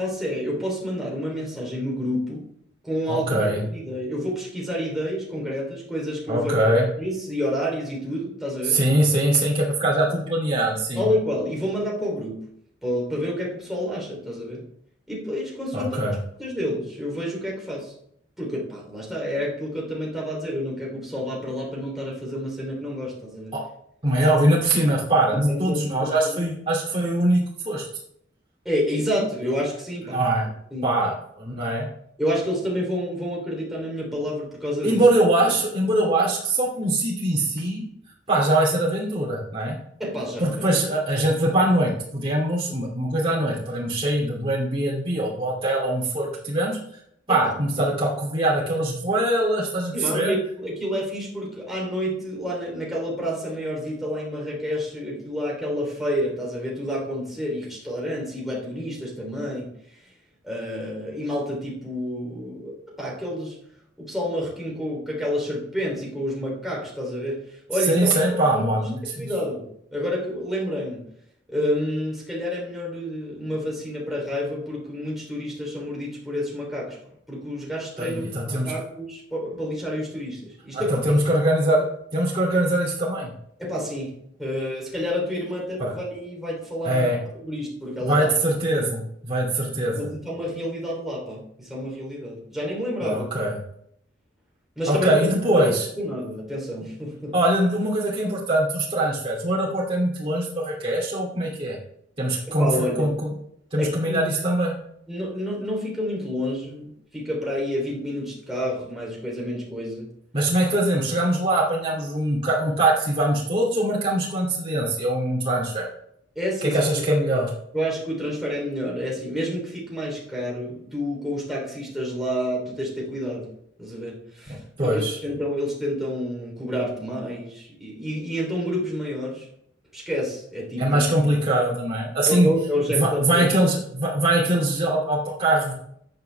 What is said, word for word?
A sério, eu posso mandar uma mensagem no grupo com Ok, alguma ideia. Eu vou pesquisar ideias concretas, coisas que eu ok. vejo isso e horários e tudo, estás a ver? Sim, sim, sim, que é para ficar já tudo planeado, Tal e sim. qual. E vou mandar para o grupo, para, para ver o que é que o pessoal acha, estás a ver? E depois, consoante Ok. as respostas deles, eu vejo o que é que faço. Porque, pá, lá está, é aquilo que eu também estava a dizer. Eu não quero que o pessoal vá para lá para não estar a fazer uma cena que não gosta, estás a ver? Oh, como é óbvio, ainda por cima, repara, de todos nós, acho que foi, acho que foi o único que foste. É, é exato, eu acho que sim, Não pá. é? Sim. Pá, não é? Eu acho que eles também vão, vão acreditar na minha palavra por causa disso. Embora eu acho, embora eu acho que só pelo sítio em si, pá, já vai ser aventura, não é? É pá, já. Porque depois a, a gente vai para a noite, podemos, uma, uma coisa à noite, podemos sair do Airbnb ou do hotel ou onde for que tivemos, pá, começar a calcorrear aquelas ruelas, estás a perceber? Não, aquilo é fixe porque à noite, lá na, naquela praça maiorzita lá em Marrakech, aquilo lá, aquela feira, estás a ver tudo a acontecer, e restaurantes, e bué turistas também, uh, e malta tipo, pá, aqueles, o pessoal marroquino com, com aquelas serpentes e com os macacos, estás a ver? Olha, sim, então, sim, pá, mano. Cuidado, agora que lembrei-me. Hum, se calhar é melhor uma vacina para a raiva porque muitos turistas são mordidos por esses macacos. Porque os gajos treinam então, os macacos temos... para, para lixarem os turistas. Isto ah, é então temos que, organizar, temos que organizar isso também. É pá, sim. Uh, se calhar a tua irmã até vai, vai-te falar é, sobre isto. Porque ela vai de certeza. Vai de certeza. Mas isso é uma realidade lá, pá. Isso é uma realidade. Já nem me lembrava. Ok. Mas ok, e depois? Nada, atenção. Olha, uma coisa que é importante, os transfers. O aeroporto é muito longe de Marrakech ou como é que é? Temos que, como, como, como, como, temos que combinar isso também. Não, não, não fica muito longe. Fica para aí a vinte minutos de carro, mais coisa, menos coisa. Mas como é que fazemos? Chegamos lá, apanhamos um, um táxi e vamos todos ou marcamos com antecedência ou um transfer? É assim, o que é que achas que é melhor? Eu acho que o transfer é melhor. É assim, mesmo que fique mais caro, tu com os taxistas lá, tu tens de ter cuidado. Estás a ver? Pois. Então eles tentam cobrar-te mais e, e, e então grupos maiores, esquece. É, tipo, é mais complicado, não é? Assim, é o, é o vai, vai, aqueles, vai, vai aqueles autocarros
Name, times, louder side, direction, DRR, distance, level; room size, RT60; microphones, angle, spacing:
voice 1, 0.0-2.4 2.8-8.8 10.9-12.4 12.8-14.6 15.1-16.0 16.4-17.9 18.4-23.5 25.5-26.5 28.6-30.2 30.7-30.9 32.2-35.0 40.0-40.8 47.3-47.9 49.9-60.0 60.4-62.7 63.0-63.6 64.0-68.4 69.2-69.7 69.9-71.0 71.5-77.0 77.3-81.2 83.6-84.1 84.4-87.1 87.4-88.3 89.9-93.3 94.8-97.3 102.5-103.1 103.8-104.2 105.1-110.1 116.3-116.8 117.1-117.2 117.7-123.5 123.8-129.5 129.9-131.0 132.3-133.5, equal, ahead, -4 dB, 3.2 m, -29 dB
voice 2, 3.1-3.6 6.3-6.9 8.6-11.1 15.7-16.2 23.5-23.6 24.0-27.8 30.1-30.5 30.8-31.9 34.8-37.8 38.3-39.8 40.4-46.8 47.3-50.3 67.9-69.3 78.0-78.7 80.7-81.8 82.1-83.3 85.8-86.0 86.8-87.2 88.0-90.1 93.0-93.5 94.9-95.9 97.3-101.8 102.2-103.3 103.7-104.7 110.3-115.9 116.6-117.5 124.8-125.1 130.8-132.5 133.0-135.7, right 1 dB, 30° right, -6 dB, 2.5 m, -22 dB
14.0 x 9.3 x 3.4 m, 0.71 s
head